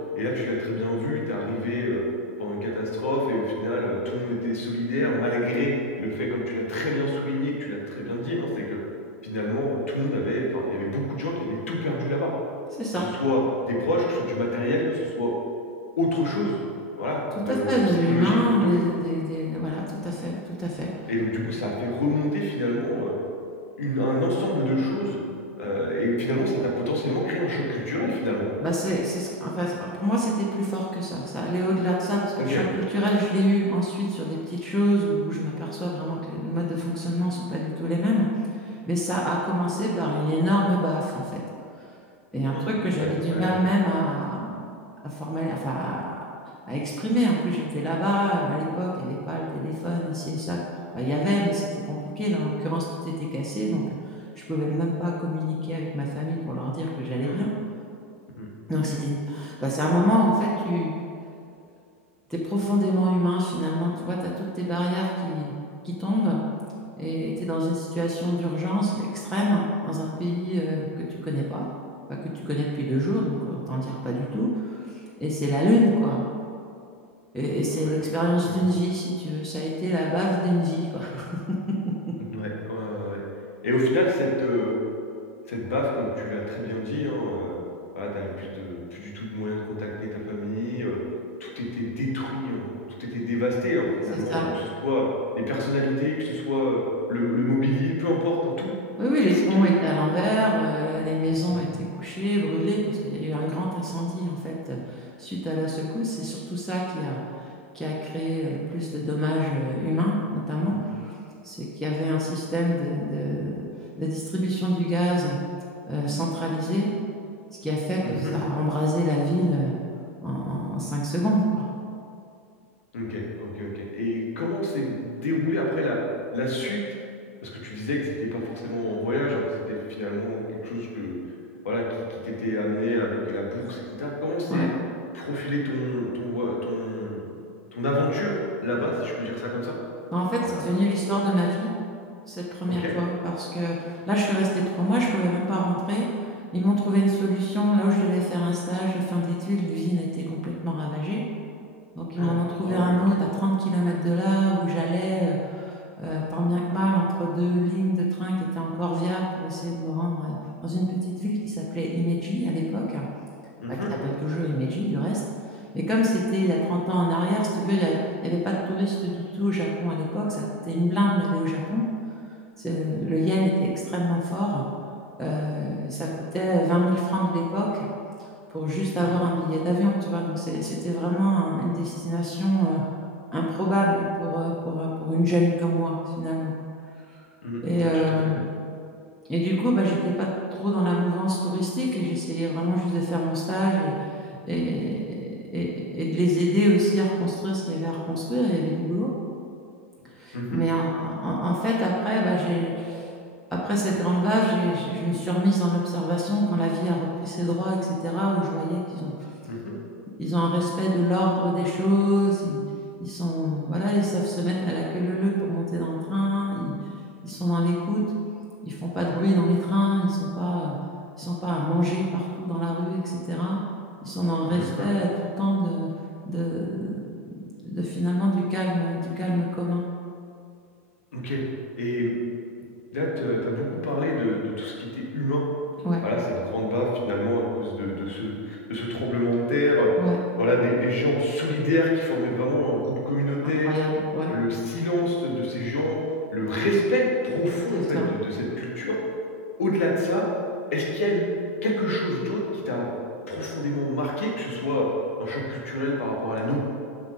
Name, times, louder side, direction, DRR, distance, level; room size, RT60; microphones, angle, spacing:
voice 1, 0.1-2.0 2.4-8.8 9.2-12.3 12.9-15.3 16.0-16.6 17.0-18.7 21.1-23.2 23.8-25.2 25.6-28.5 32.4-32.6 42.5-42.7 43.0-43.6 57.2-57.5 58.4-58.5 77.8-78.1 78.4-78.6 82.2-83.2 83.6-84.7 85.5-87.6 87.9-91.0 91.4-92.7 93.0-95.1 95.4-96.8 97.1-98.7 99.2-99.9 101.5-101.6 110.7-110.8 118.0-118.4 122.9-126.0 126.3-126.8 127.4-131.2 131.6-134.7 135.1-137.4 137.7-139.8 140.4-140.7 142.7-142.9 152.2-152.3 152.6-153.0 163.6-163.9 179.0-179.1 187.4-188.2 200.3-200.6 209.4-209.8 224.5-224.9 231.1-231.4 231.8-232.2 232.9-235.4 236.0-239.9 240.4-243.7 244.3-246.0 246.3-249.0 249.6-250.3 250.7-251.2 251.6-252.9 253.3-254.9 255.2-256.6, left 1 dB, 70° left, -1 dB, 1.6 m, -27 dB
voice 2, 17.5-21.1 28.6-41.4 41.8-41.9 42.3-44.6 45.0-46.0 46.7-50.6 50.9-57.5 58.7-60.9 62.3-65.5 65.8-66.4 67.0-71.7 72.3-76.2 77.3-81.4 81.7-81.9 94.1-94.5 99.0-101.7 101.9-111.1 111.4-113.6 114.0-115.4 115.9-116.9 117.6-119.8 120.2-121.6 134.5-134.7 140.1-141.7 142.3-151.2 152.0-160.4 160.6-163.1 163.7-163.8 164.0-165.2 165.5-168.0 168.2-171.8 172.6-174.6 175.2-177.9 178.5-182.8 183.3-186.5 187.6-188.4 189.3-199.1 200.2-203.2 203.5-209.3 210.2-212.6 213.0-216.7 217.2-218.0 218.6-220.8 221.2-223.6 224.0-225.9 226.2-229.8 235.8-236.0 240.0-240.2 243.6-244.3 247.7-248.1, equal, 5° left, -5 dB, 1.4 m, -25 dB
7.7 x 5.5 x 6.3 m, 2.4 s
figure-of-eight pair, 90°, 8 cm